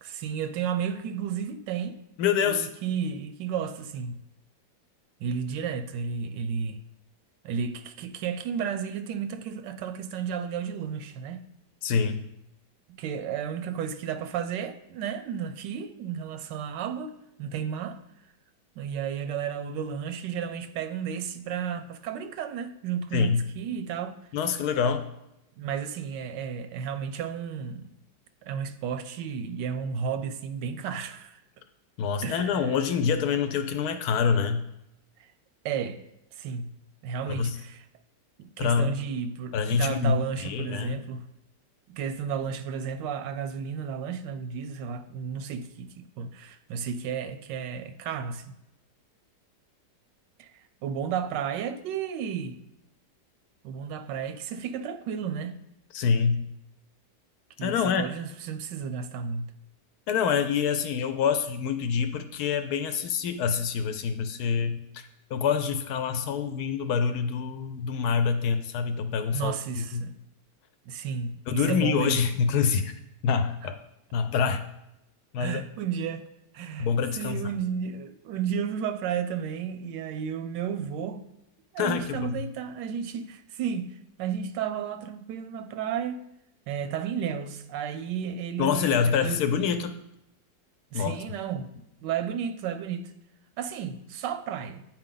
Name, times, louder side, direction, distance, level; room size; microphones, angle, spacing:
voice 1, 0.0-2.0 2.4-4.2 5.2-6.8 7.4-11.5 12.9-18.0 18.8-24.2 25.6-28.0 28.4-31.4 32.2-32.6 35.2-35.3 35.6-36.0 36.3-36.7 37.0-37.8 38.4-41.3 41.9-48.6 50.4-50.5 50.8-52.6 53.6-55.6 57.6-59.5 69.1-70.1 70.9-72.2 75.4-76.2 76.5-81.3 81.7-86.3 86.7-89.5 90.9-91.7 92.0-93.1 93.6-94.8, right 7 dB, 85° right, 1.2 m, -33 dB
voice 2, 2.2-2.7 11.8-12.3 23.1-23.4 24.3-25.1 32.0-34.7 37.3-37.6 38.6-38.9 39.5-41.0 55.9-56.4 57.6-58.1 60.1-65.0 65.3-70.0 71.5-73.0 73.2-73.8 74.1-74.6 75.3-75.6 76.8-77.4 81.8-82.5 88.6-89.9 90.9-91.2, left 6 dB, 70° left, 1.0 m, -26 dB
8.9 x 4.5 x 3.8 m
omnidirectional pair, 1.9 m